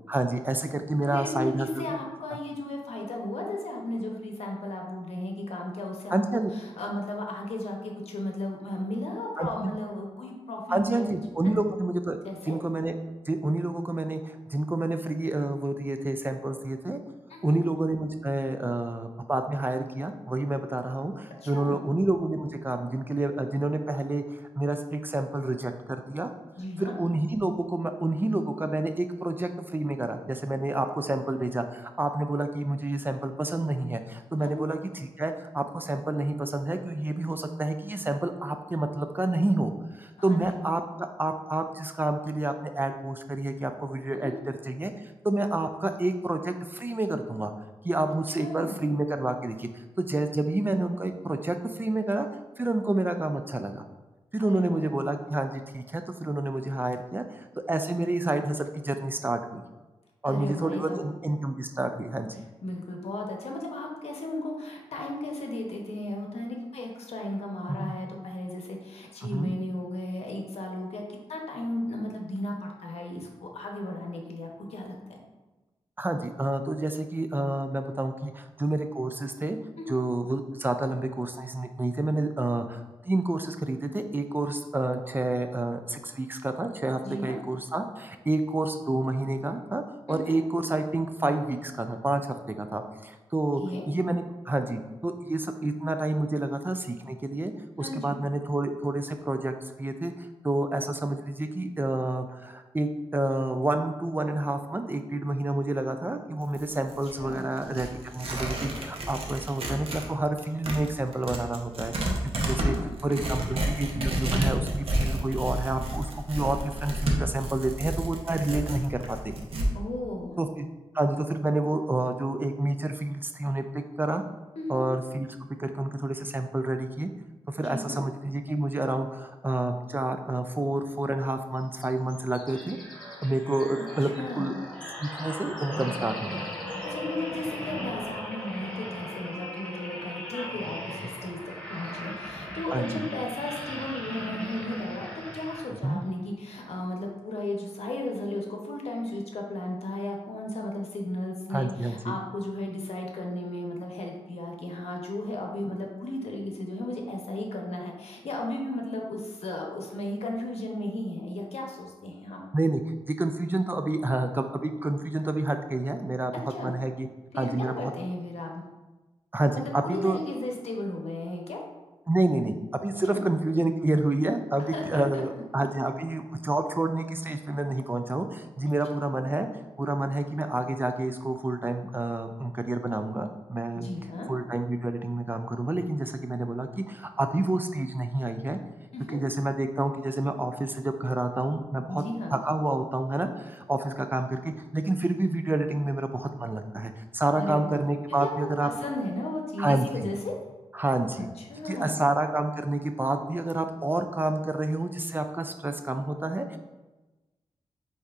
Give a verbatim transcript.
हाँ जी, ऐसे करके तो मेरा इसमें साइड इससे हसल आपका ये जो है फ़ायदा हुआ? जैसे आपने जो फ्री सैंपल आप बोल रहे हैं कि काम किया उससे हाँ जी, आपको हाँ जी। अ, मतलब आगे जाके कुछ मतलब अ, मिला हाँ प्रो जी, हाँ जी। मतलब कोई हाँ प्रॉफ़िट जी, हाँ या जी। कुछ उन्हीं लोगों ने मुझे ब जैसे? जिनको मैंने जि उन्हीं लोगों को मैंने जिनको मैंने फ्री अ, वो दिए थे सैंपल्स दिए थे, हुँ, हुँ। उन्हीं लोगों ने मुझे अ, बाद में हायर किया। वही मैं बता रहा हूँ कि अच्छा। उन्होंने उन्हीं लोगों ने मुझे काम जिनके लिए अ, जिन्होंने पहले मेरा एक सैंपल रिजेक्ट कर दिया, जी फिर हाँ। उन्हीं लोगों को मैं उन्हीं लोगों का मैंने एक प्रोजेक्ट फ्री में करा। जैसे मैंने आपको सैंपल भेजा, आपने बोला कि मुझे ये सैंपल पसंद नहीं है, तो मैंने बोला कि ठीक है, आपको सैंपल नहीं पसंद है क्योंकि ये भी हो सकता है कि ये सैंपल आपके मतलब का नहीं हो। तो हाँ मैं जी। आपका आप आप जिस काम के लिए आपने एड पोस्ट करी है कि आपको वीडियो हुँ, हुँ। एडिटर चाहिए, तो मैं आपका एक प्रोजेक्ट फ्री में कर दूँगा कि आप मुझसे एक बार अच्छा। फ्री में करवा के देखिए। तो जै जब ही मैंने उनका एक प्रोजेक्ट फ्री में करा, फिर उनको मेरा काम अच्छा लगा। फिर अरे उन्होंने मुझे वाह! बोला कि हाँ जी, ठीक है, तो फिर उन्होंने मुझे हायर किया। तो ऐसे मेरी साइड हसल की जर्नी स्टार्ट हुई और अरे मुझे वाह! थोड़ी ये बहुत तो इन इनकम भी स्टार्ट हुई। हाँ जी। बिल्कुल, बहुत अच्छा मतलब आप कैसे उनको टाइम कैसे देते थे? होता है ना कि कोई एक्स्ट्रा इनकम आ हुँ, रहा हुँ। है तो पहले जैसे हुँ, छह हुँ। महीने हो गए, एक साल हो गया, कितना टाइम मतलब देना पड़ता है इसको आगे बढ़ाने के लिए, आपको क्या लगता है? हाँ जी, अ, तो जैसे कि अ, मैं बताऊँ कि जो मेरे कोर्सेज़ थे, हुँ, हुँ। जो वो ज़्यादा लंबे कोर्सेज़ न नहीं थे, मैंने अ, तीन कोर्सेज़ खरीदे थे। एक कोर्स अ, छह अ, छह वीक्स का था, छह हफ्ते जी का एक हाँ। कोर्स था। एक कोर्स दो महीने का था हुँ, और हुँ। एक कोर्स आई थिंक पाँच वीक्स का था, पाँच हफ्ते का था। तो ओके। ये मैंने हाँ जी, तो ये सब इतना टाइम मुझे लगा था सीखने के लिए। हाँ उसके बाद जी। मैंने थोड़े थोड़े से प्रोजेक्ट्स लिए थे, तो ऐसा समझ लीजिए कि अ, एक अ, एक to one and half month एक डेढ़ महीना मुझे लगा था कि वो मेरे सैंपल्स अच्छा। वगैरह रेडी करने के लिए क्योंकि आपको ऐसा होता है ना कि आपको हर फ़ील्ड में एक सैंपल बनाना होता है। क्योंकि जैसे फॉर एग्ज़ाम्पल कि एक यूट्यूबर है, उसकी फ़ील्ड कोई और है, आप उसको कोई और डिफरेंट फ़ील्ड का सैंपल देते हैं, तो वो इतना रिलेट नहीं कर पाते। ओह! तो फिर हाँ जी, तो फिर मैंने वो अ, जो एक मेजर फ़ील्ड्स थी उन्हें पिक करा हुँ, हुँ। और फ़ील्ड्स को पिक करके उनके थोड़े से सैंपल रेडी किए। तो फिर जी ऐसा हाँ। समझ लीजिए कि मुझे अराउंड अ, चार अ, चार चार एंड हाफ मंथ्स पाँच मंथ्स लग गए थे। मेरे को अ, मतलब अच्छा। बिल्कुल सीखने से इनकम स्टार्ट होने तक। अच्छा मतलब जैसे कि अब स आपने माइक कैसे मतलब थोड़े-थोड़े करके फिर आप उस स्टेज तक पहुँचे। तो हाँ अ, जब जी। पैसा स्टेबल हो अ, होने लगा तो क्या हुँ, सोचा हुँ। आपने कि अ, मतलब पूरा ये जो साइड हसल है उसको फुल टाइम स्विच का प्लान था या कौन-सा मतलब सिग्नल्स हाँ ने जी, हाँ जी। आपको जो है डिसाइड करने में मतलब हेल्प किया कि हाँ, जो है अभी मतलब पूरी तरीके से जो है मुझे ऐसा ही करना है या अभी भी मतलब उस अ, उसमें ही कन्फ्यूजन में ही है या क्या सोचते हैं आप? नहीं, नहीं, ये कन्फ्यूज़न तो अभी हाँ, कब अभी कन्फ्यूज़न तो अभी हट गई है। मेरा बहुत अच्छा, मन है कि हाँ फिर जी, क्या मेरा बहुत करते हैं फिर आप? हाँ जी, मतलब अभी पूरी तो तरीके से स्टेबल हो गए हैं क्या? नहीं, नहीं, नहीं, अभी सिर्फ़ कन्फ्यूज़न क्लियर हुई है। अभी अ, हाँ जी, अभी जॉब छोड़ने की स्टेज पे मैं नहीं पहुँचा हूँ। जी, मेरा पूरा मन है पूरा मन है कि मैं आगे जाके इसको फुल टाइम अ, करियर बनाऊँगा। मैं जी हाँ। फुल टाइम वीडियो एडिटिंग में काम करूँगा। लेकिन जैसा कि मैंने बोला कि अभी वो स्टेज नहीं आई है, हुँ, हुँ। क्योंकि जैसे मैं देखता हूँ कि जैसे मैं ऑफ़िस से जब घर आता हूँ, मैं बहुत जी हाँ। थका हुआ होता हूँ, है ना? ऑफ़िस का काम करके, लेकिन फिर भी वीडियो एडिटिंग में मेरा बहुत मन लगता है। सारा अरे काम वाह! करने के क्योंकि बाद भी आपको अगर आप पसंद है ना वो चीज़ हाँ इसी जी। वज़ह से? हाँ जी, क्योंकि अ, अच्छा। सारा काम करने के बाद भी अगर आप और काम कर रहे हो जिससे आपका स्ट्रेस कम होता है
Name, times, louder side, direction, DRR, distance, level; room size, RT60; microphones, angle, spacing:
voice 1, 0.1-1.9 6.1-6.5 9.4-9.7 10.7-13.0 13.3-17.0 17.4-26.3 26.8-47.5 47.8-52.3 52.6-53.9 54.3-59.6 60.2-62.4 67.7-67.9 69.2-69.5 76.0-79.6 79.9-89.8 90.1-99.5 99.8-112.1 112.4-112.8 113.0-119.3 120.4-120.7 120.9-124.2 124.7-127.1 127.5-132.8 133.2-134.5 135.0-136.5 142.7-143.1 145.8-146.0 151.5-152.2 162.5-162.8 163.1-167.1 167.4-167.9 169.3-170.2 172.1-172.5 172.8-179.5 179.8-183.9 184.3-188.6 189.1-192.0 192.3-198.7 199.6-200.1 200.7-201.3 201.6-206.6, right 2 dB, 20° right, 7 dB, 0.3 m, -29 dB
voice 2, 1.0-6.2 6.5-11.2 12.2-12.6 17.3-17.6 21.4-21.8 26.6-27.0 34.4-34.6 40.3-40.5 44.1-44.3 48.3-48.8 54.4-54.8 60.3-61.0 62.6-75.2 79.8-79.9 87.0-87.4 90.1-90.3 93.6-93.8 97.8-98.1 107.2-107.5 112.5-112.9 119.7-120.4 124.6-124.8 127.6-128.0 133.8-134.5 136.8-162.4 166.5-166.7 167.3-168.6 169.5-171.6 173.1-173.3 174.7-175.2 183.7-184.3 188.9-189.2 191.9-192.3 197.3-197.8 198.1-198.3 198.6-200.3 201.4-202.0, left 1 dB, 85° left, 1 dB, 0.8 m, -35 dB
Tearing, 106.4-110.1 110.4-119.7, right 1 dB, 65° right, 0.7 m, -30 dB
sound 1, 131.6-137.0, left 2 dB, 45° left, 0.9 m, -50 dB
sound 2, 132.5-146.0 146.6-146.8, equal, 10° left, 1.0 m, -38 dB
7.8 x 2.8 x 2.4 m, 1.1 s
wide cardioid pair, 100°, 10 cm